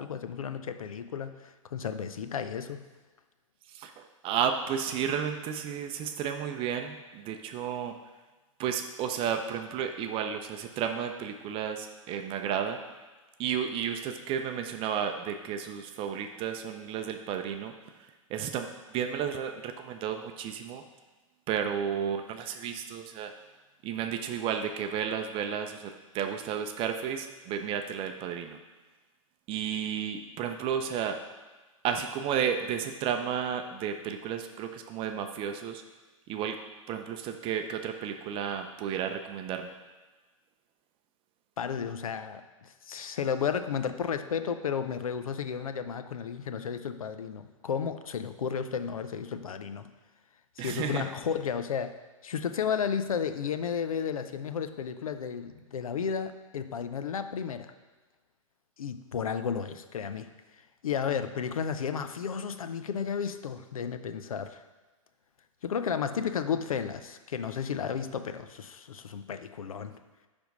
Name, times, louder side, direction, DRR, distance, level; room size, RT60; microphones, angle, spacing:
voice 1, 0.0-2.8 41.6-49.9 50.6-51.9 52.2-57.7 58.8-60.3 60.8-64.6 65.6-69.9, left 7 dB, 80° left, 10 dB, 0.6 m, -33 dB
voice 2, 3.7-8.0 8.6-12.8 13.4-17.8 18.3-20.8 21.5-23.3 23.8-28.6 29.5-31.2 31.8-35.8 36.3-36.6 36.9-39.7 50.6-51.1, right 8 dB, 30° right, 6 dB, 0.6 m, -32 dB
10.0 x 3.5 x 5.3 m, 1.2 s
hypercardioid pair, 115°, 18 cm